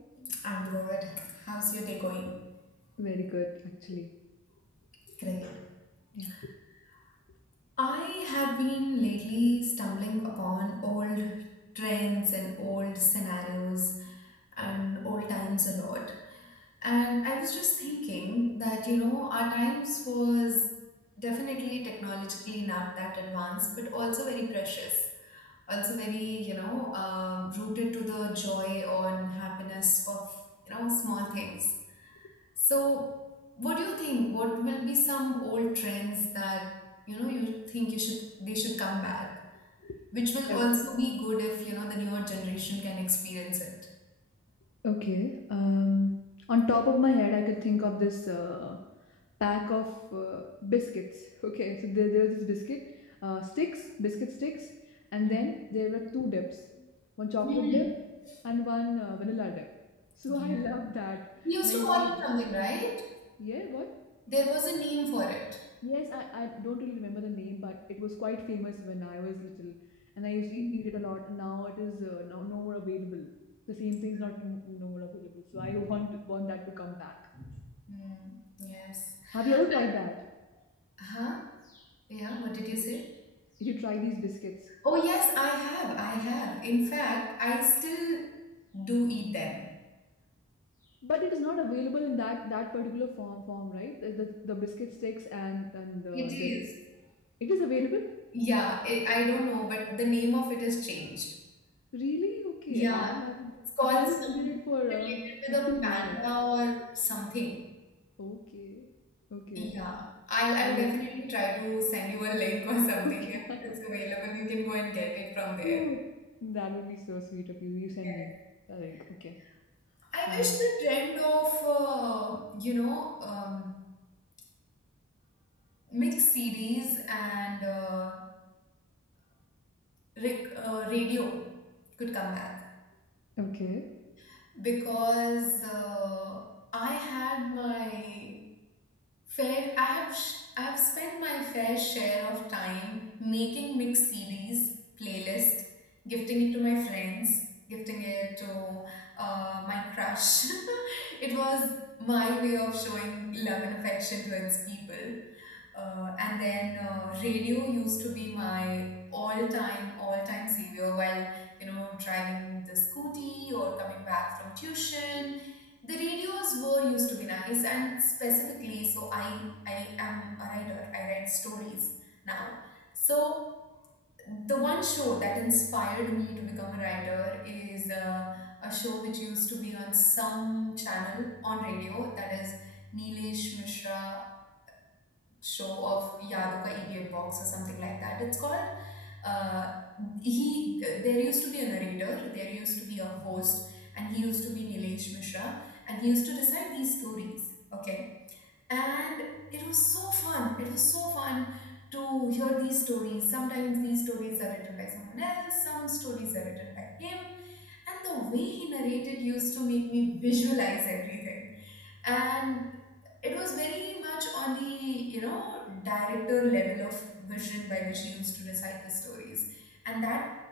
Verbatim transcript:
I'm good. How's your day going? Very good, actually. Great. Yeah. I have been lately stumbling upon old trends and old scenarios and old times a lot. And I was just thinking that, you know, our times was definitely technologically not that advanced, but also very precious. Also very, you know, um, rooted to the joy or happiness of, you know, small things. So, what do you think? What will be some old trends that you know you think you should they should come back, which will also be good if you know the newer generation can experience it. Okay. Um, on top of my head, I could think of this uh, pack of uh, biscuits. Okay, so there, there's this biscuit uh, sticks, biscuit sticks, and then there were two dips, one chocolate dip and one uh, vanilla dip. So I Yeah. love that. We used to Like, call it something, right? yeah, what? There was a name for it. Yes, I, I don't really remember the name, but it was quite famous when I was little, and I used to eat it a lot. Now it is uh, no, no more available. The same thing's not n- no more available. So I want want that to come back. Mm, yes. Have you ever tried that? Huh? Yeah, what did you say? Did you try these biscuits? Oh, yes, I have. I have. In fact, I still do eat them. But it is not available in that that particular form form, right? The the, the biscuit sticks and and the It dip. is. It is available. Yeah, it, I don't know, but the name of it has changed. Really? Okay. I Yeah, it's I called haven't eaten it something for uh, related with a too long. panda or something. Okay. Okay. Yeah, I'll, I'll I definitely try to send you a link or something. If it's available, you can go and get it from there. Oh, that would be so sweet of you. You send me the link. Okay. I wish Um, the trend of, uh, you know, um, mixed C Ds and uh, rec- uh, radio could come back. okay. Because uh, I had my fair I have sh- I have spent my fair share of time making mixed C Ds playlist, gifting it to my friends, gifting it to uh, my crush. It was my way of showing love and affection towards people. Uh, and then uh, radio used to be my all-time, all-time savior while you know driving the scooty or coming back from tuition. The radios were used to be nice, and specifically, so I I am a writer. I write stories now. So the one show that inspired me to become a writer is uh, a show which used to be on some channel on radio. That is Nilesh Mishra show of Yaduka Idiot Box or something like that. It's called. Uh, he there used to be a narrator, there used to be a host, and he used to be Nilesh Mishra, and he used to recite these stories. Okay, and it was so fun. It was so fun to hear these stories. Sometimes these stories are written by someone else. Some stories are written by him, and the way he narrated used to make me visualize everything. And it was very much on the you know director level of vision by which he used to recite the stories, and that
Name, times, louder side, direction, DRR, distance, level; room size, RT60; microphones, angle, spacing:
voice 1, 0.2-2.4 5.2-5.6 6.3-6.4 7.8-11.4 11.7-16.5 16.8-20.7 21.2-25.0 25.2-30.3 30.7-31.6 32.0-32.1 32.7-33.1 33.6-36.7 37.1-39.3 40.1-43.8 55.2-55.4 57.4-57.8 58.3-58.4 60.3-60.6 61.4-63.1 64.3-65.6 70.5-70.7 75.5-75.8 77.3-77.6 77.9-79.8 81.0-81.8 82.1-83.0 84.8-88.3 88.7-89.7 96.1-96.7 98.3-101.3 102.7-103.1 103.8-104.1 104.4-104.5 104.9-107.7 109.5-115.8 118.0-118.3 118.9-119.0 119.4-119.5 120.1-123.8 125.9-128.2 130.2-131.6 132.0-132.7 134.3-138.4 139.3-144.7 145.0-145.5 146.0-147.4 147.7-165.5 165.8-171.9 172.2-172.6 173.0-173.5 174.2-184.3 185.4-197.4 197.7-198.1 198.7-212.7 213.2-220.3, left 2 dB, 40° left, -1 dB, 1.5 m, -31 dB
voice 2, 3.0-3.5 3.8-4.1 6.1-6.3 39.8-40.0 40.5-40.7 44.8-46.2 46.5-48.8 49.4-52.9 53.2-54.7 55.1-56.6 57.2-57.8 58.4-59.6 60.2-61.2 61.6-62.1 63.4-63.9 65.8-69.7 70.2-73.3 73.7-77.1 79.3-80.1 82.7-82.8 83.6-84.5 91.0-96.5 97.4-98.1 101.9-103.5 103.8-105.2 105.5-106.2 108.2-108.9 109.3-109.7 110.6-110.9 113.0-113.1 113.5-114.1 115.6-116.0 116.4-118.3 118.7-119.0 119.2-119.4 120.3-120.6 133.4-133.9, left 4 dB, 65° left, 4 dB, 0.5 m, -32 dB
9.6 x 6.1 x 2.7 m, 1.1 s
head